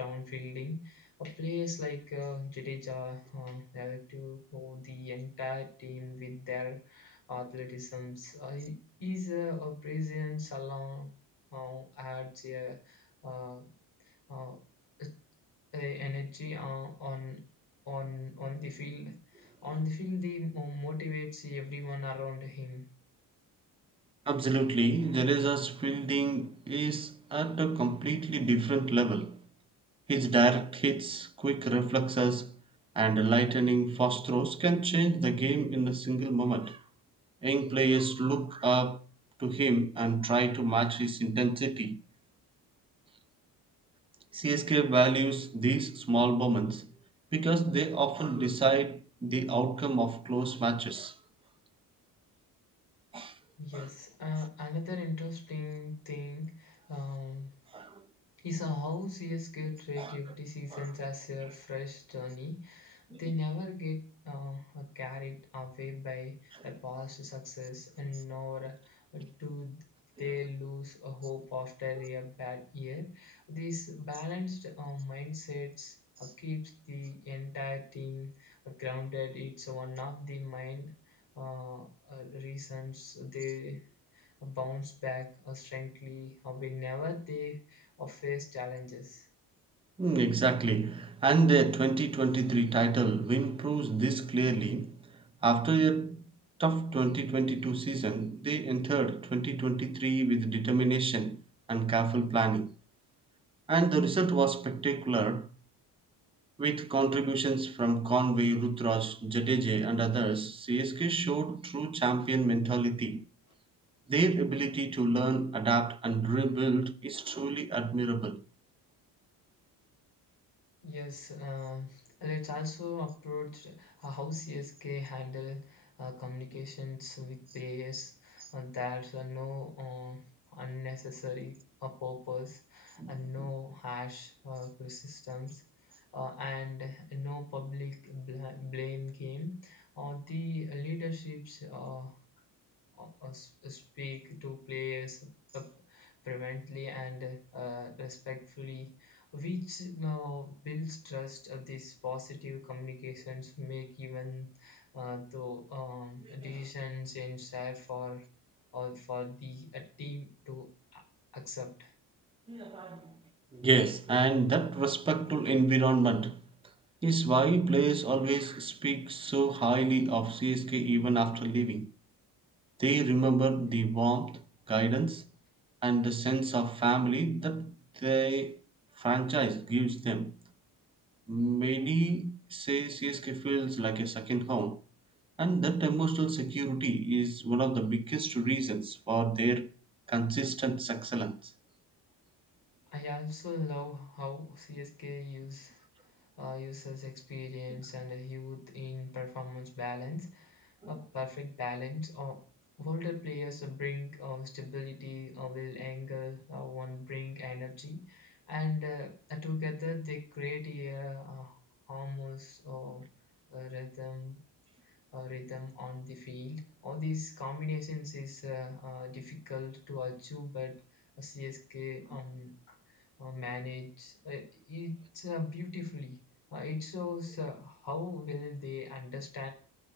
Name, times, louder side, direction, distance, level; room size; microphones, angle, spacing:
voice 1, 0.0-11.1 11.5-13.7 14.1-14.6 15.0-15.1 15.7-17.4 17.8-22.8 53.6-57.5 58.4-69.8 70.2-83.8 84.1-89.3 120.8-130.3 130.5-135.6 135.9-142.2 143.0-158.2 158.7-161.0 161.3-161.9 192.9-195.8 196.4-202.4 202.8-211.6 211.9-213.0 213.5-214.4 214.8-220.8 221.2-226.2 226.5-229.5, left 4 dB, 60° left, 4.8 m, -39 dB
voice 2, 24.3-29.4 30.1-32.6 33.0-36.8 37.4-39.0 39.4-42.0 44.3-46.9 47.3-51.1 53.1-53.3 53.7-53.9 57.7-57.9 60.0-60.1 60.7-60.8 63.1-63.2 68.0-68.1 90.0-95.0 95.4-96.3 96.6-101.4 101.7-102.7 103.7-105.5 106.6-113.2 114.1-118.4 133.0-133.5 162.5-163.1 163.5-166.4 167.0-171.9 172.8-174.4 174.7-175.3 175.8-178.6 179.0-180.4 181.3-184.8 185.4-189.7 190.1-191.5, right 4 dB, 15° right, 0.7 m, -29 dB
14.0 x 5.8 x 8.3 m
cardioid pair, 130°, 42 cm